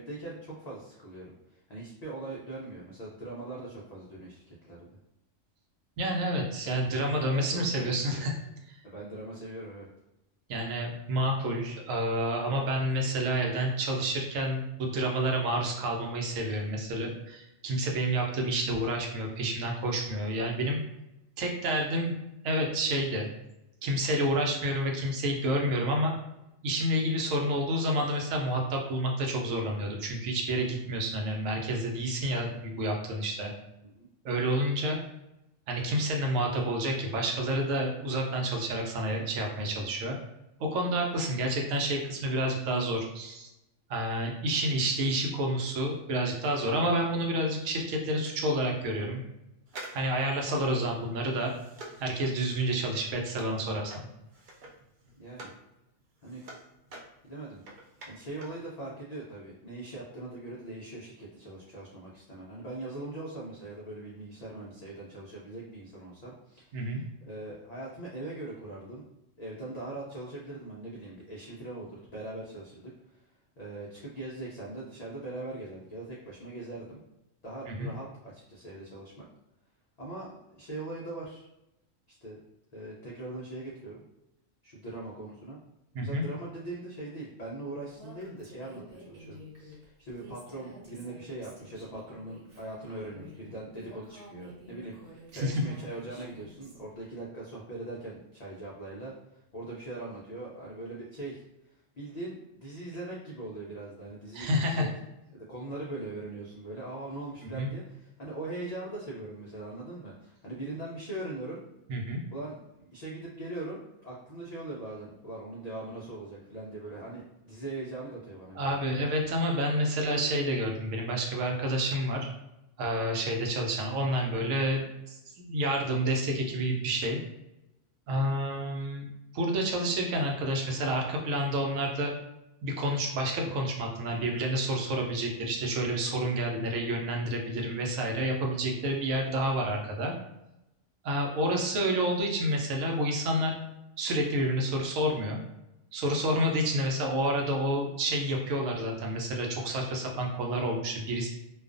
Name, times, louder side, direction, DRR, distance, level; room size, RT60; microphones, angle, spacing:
voice 1, 0.0-4.9 6.6-6.8 7.1-7.9 8.1-8.3 8.8-9.9 33.8-34.1 55.2-55.5 56.2-56.4 57.2-69.0 69.4-73.3 73.6-77.0 77.4-79.3 80.0-81.5 82.1-82.4 82.7-84.0 84.6-85.6 86.0-104.9 105.3-111.6 112.3-119.0 128.1-128.3, right 2 dB, 90° left, -5 dB, 0.3 m, -41 dB
voice 2, 6.0-8.3 10.5-20.8 21.4-22.2 22.4-23.3 23.8-26.2 26.6-33.5 34.2-35.0 35.7-40.2 40.6-43.5 43.9-49.2 49.9-51.5 52.0-54.0 66.7-67.0 77.7-77.9 85.9-86.2 95.3-95.5 104.3-104.9 107.5-107.7 111.9-112.2 118.6-122.3 122.8-127.2 128.1-129.1 129.3-132.1 132.6-140.1 141.0-143.5 144.0-145.4 145.9-151.3, right 1 dB, 85° right, 1 dB, 1.0 m, -29 dB
sound 1, 49.7-55.6 56.0-58.7 58.9-59.0, right 2 dB, 70° right, 0.4 m, -48 dB
Female speech woman speaking, 88.0-96.8, equal, 50° right, 0.9 m, -51 dB
2.3 x 2.3 x 2.4 m, 0.91 s
omnidirectional pair, 1.3 m